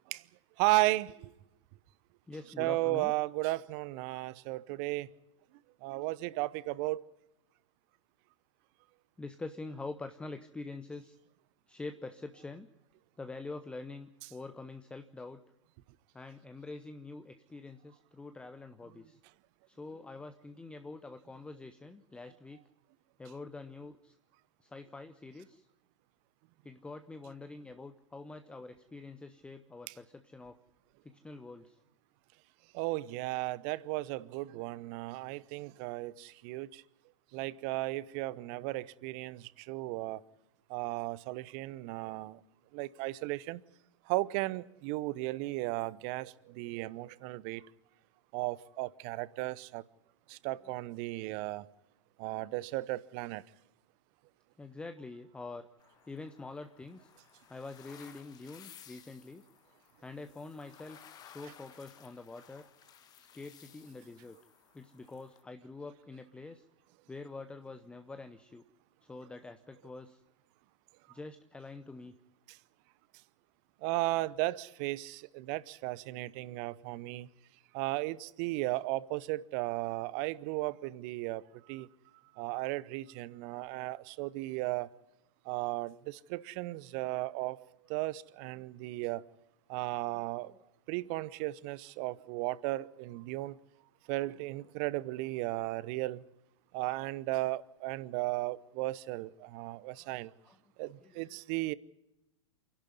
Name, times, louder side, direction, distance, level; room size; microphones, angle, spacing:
voice 1, 0.6-1.3 2.6-5.1 5.8-7.0 29.9-30.0 32.7-36.8 37.3-40.2 40.7-42.4 42.7-43.6 44.1-47.6 48.3-49.8 50.3-51.6 52.2-53.4 73.8-77.3 77.7-81.4 81.7-81.9 82.4-84.9 85.5-87.6 87.9-89.2 89.7-90.5 90.9-93.5 94.1-96.2 96.7-100.3 100.8-101.7, right 19 dB, 40° right, 0.8 m, -35 dB
voice 2, 2.3-3.1 9.2-11.2 11.7-12.7 13.2-15.4 16.1-19.2 19.7-22.6 23.2-24.1 24.6-25.6 26.6-30.6 31.0-31.8 54.6-55.7 56.1-57.1 57.5-59.4 60.0-61.0 61.2-62.7 63.2-64.4 64.7-66.6 67.1-68.6 69.0-70.2 71.1-72.1 90.1-90.6 94.2-94.3 99.9-100.1 100.4-100.6 101.0-101.3, left 3 dB, 5° left, 0.8 m, -46 dB
sound 1, 55.8-65.4, left 9 dB, 25° left, 1.4 m, -58 dB
28.0 x 11.5 x 9.6 m
figure-of-eight pair, 105°, 16 cm